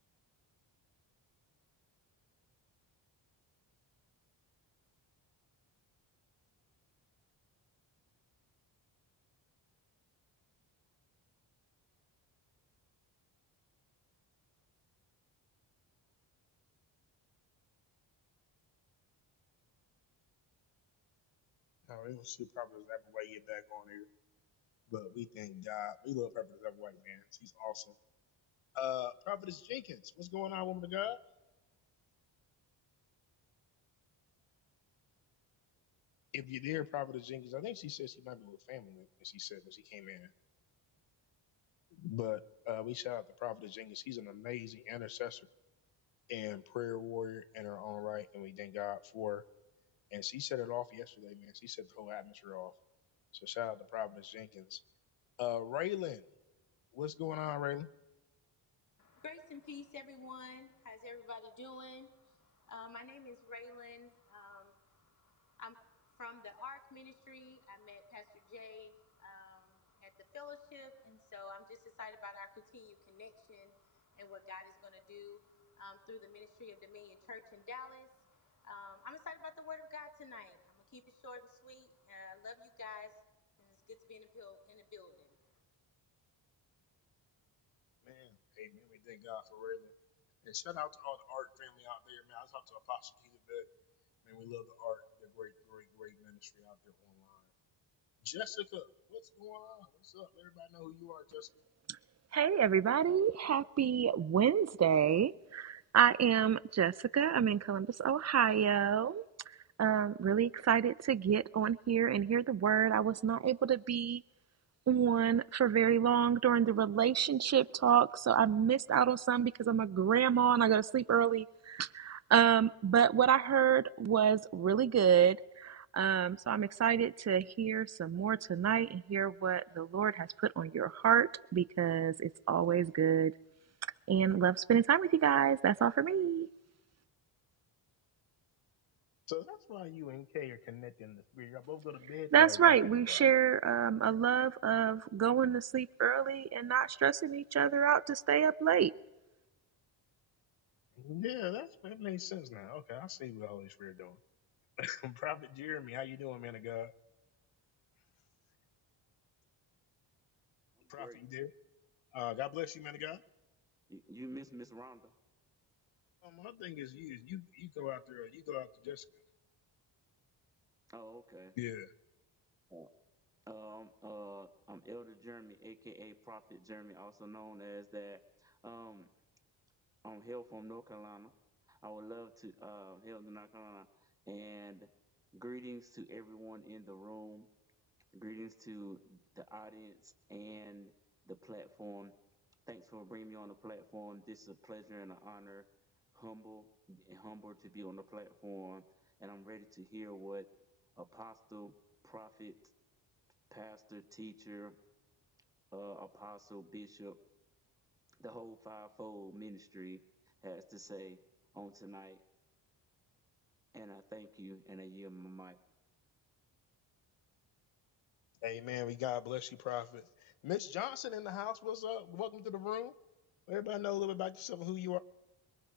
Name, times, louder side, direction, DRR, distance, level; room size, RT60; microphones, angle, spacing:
voice 1, 21.9-24.1 24.9-27.9 28.7-31.2 36.3-40.3 41.9-42.4 42.7-45.4 46.3-49.4 50.1-52.7 53.4-54.8 55.4-56.2 56.9-57.9 88.0-89.9 90.4-93.1 93.5-93.7 94.3-96.8 97.0-97.4 98.2-101.5 139.3-143.2 151.0-154.2 154.8-156.9 160.9-161.5 162.1-163.2 166.2-169.0 171.6-171.9 218.4-222.9 223.5-225.0, left 13 dB, 90° left, 16 dB, 0.9 m, -41 dB
voice 2, 59.0-83.1 83.6-85.4, left 4 dB, 40° left, 5 dB, 2.6 m, -51 dB
voice 3, 102.3-109.2 109.8-114.2 114.9-133.3 134.1-136.5 142.3-148.9, right 8 dB, 35° right, 19 dB, 0.6 m, -28 dB
voice 4, 160.8-161.2 163.9-165.1 170.9-171.5 172.7-172.9 173.5-179.1 180.0-181.3 181.7-184.9 185.3-187.5 188.1-190.9 191.2-192.1 192.7-195.6 196.1-198.8 199.2-200.5 201.0-201.7 202.0-202.6 203.5-204.8 205.7-207.2 208.2-210.0 210.4-211.2 211.5-212.2 213.7-215.6, right 1 dB, 5° right, 7 dB, 1.8 m, -50 dB
26.0 x 22.0 x 5.2 m, 1.1 s
cardioid pair, 75°, 47 cm